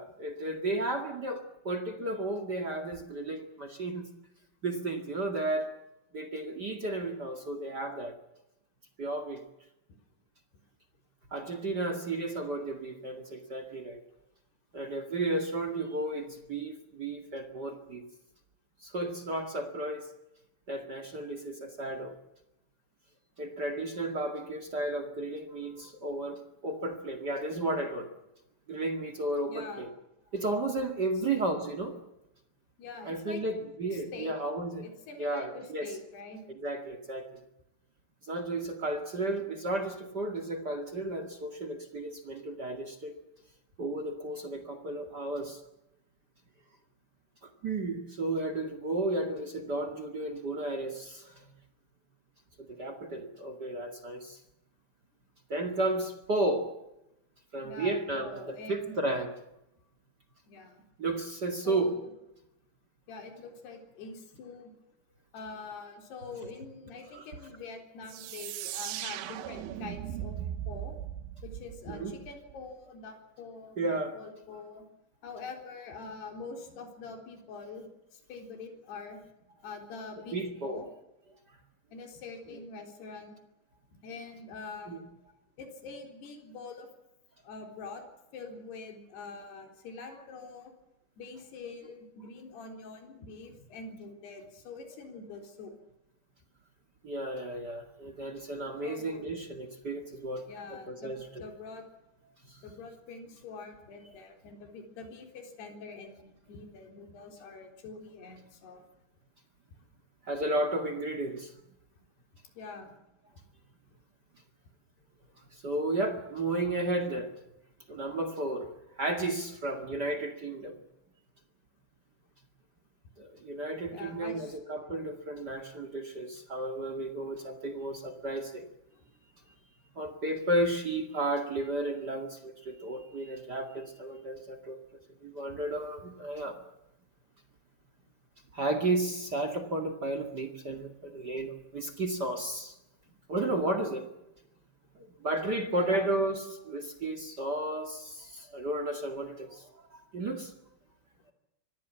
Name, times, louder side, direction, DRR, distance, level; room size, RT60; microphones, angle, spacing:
voice 1, 0.0-4.1 4.6-5.7 6.1-8.1 9.0-9.4 11.3-14.0 14.7-18.0 18.8-20.1 20.7-22.2 23.4-28.1 28.7-29.9 30.3-32.0 33.0-34.8 35.2-35.9 36.5-37.4 38.3-43.1 43.8-45.6 47.6-51.5 52.7-54.4 55.5-56.7 57.5-59.3 61.0-61.9 67.1-67.2 71.9-72.1 73.8-74.2 80.3-80.8 84.9-85.0 97.0-100.5 100.9-101.4 102.4-102.6 110.2-111.5 115.5-117.3 117.9-118.7 119.0-120.8 123.2-128.7 129.9-134.8 135.2-136.6 138.5-142.7 143.3-144.1 144.9-150.5, right 2 dB, 45° right, 9 dB, 1.3 m, -33 dB
voice 2, 29.5-29.8 32.8-33.4 33.9-34.4 34.8-36.5 57.6-58.9 60.5-60.8 61.6-62.1 63.1-64.7 65.3-70.4 70.7-70.9 71.4-74.9 75.2-79.2 79.6-80.9 81.9-83.4 84.0-85.0 85.6-86.9 87.4-88.0 88.3-90.7 91.2-95.7 98.8-99.4 100.5-101.9 102.6-108.8 112.0-112.1 112.6-113.0 113.3-113.4 113.9-114.0 115.3-115.4 117.9-118.0 123.9-124.6 128.9-129.0 129.4-129.5 134.4-134.5 143.1-143.2 145.7-146.2, left 4 dB, 65° left, 3 dB, 5.8 m, -45 dB
sound 1, 68.1-72.6, right 12 dB, 80° right, 3.5 m, -39 dB
25.5 x 20.0 x 7.4 m, 0.88 s
omnidirectional pair, 5.3 m